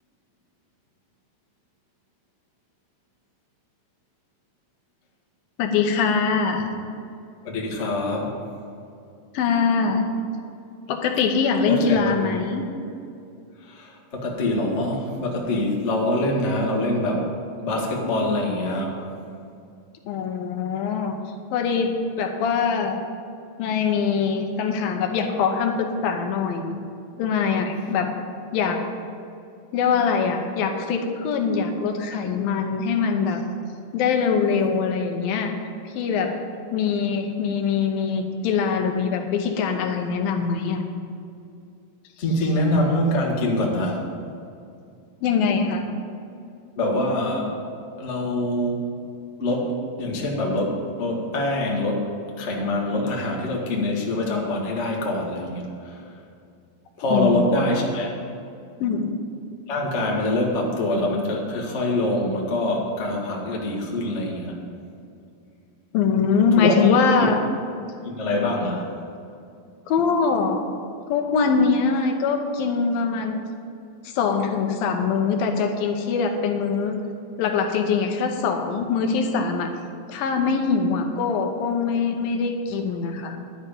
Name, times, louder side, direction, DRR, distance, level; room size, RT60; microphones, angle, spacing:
voice 1, 5.6-6.7 9.3-10.1 10.9-12.7 20.1-21.2 21.5-23.0 23.6-26.8 27.2-28.2 28.5-28.9 29.7-33.4 33.9-35.6 35.9-36.4 36.7-40.8 45.2-45.8 57.1-57.4 58.8-59.1 65.9-67.4 69.9-70.7 71.1-73.4 74.0-77.0 77.4-79.8 80.1-83.4, left 5 dB, 80° left, 4 dB, 2.7 m, -23 dB
voice 2, 7.4-8.4 11.7-12.3 13.6-17.3 17.6-19.0 42.2-44.1 46.7-47.6 48.0-48.9 49.4-56.0 57.0-58.1 59.7-64.6 66.6-67.3 68.0-68.9, left 1 dB, 60° left, -2 dB, 0.7 m, -25 dB
11.0 x 5.7 x 8.9 m, 2.5 s
omnidirectional pair, 4.2 m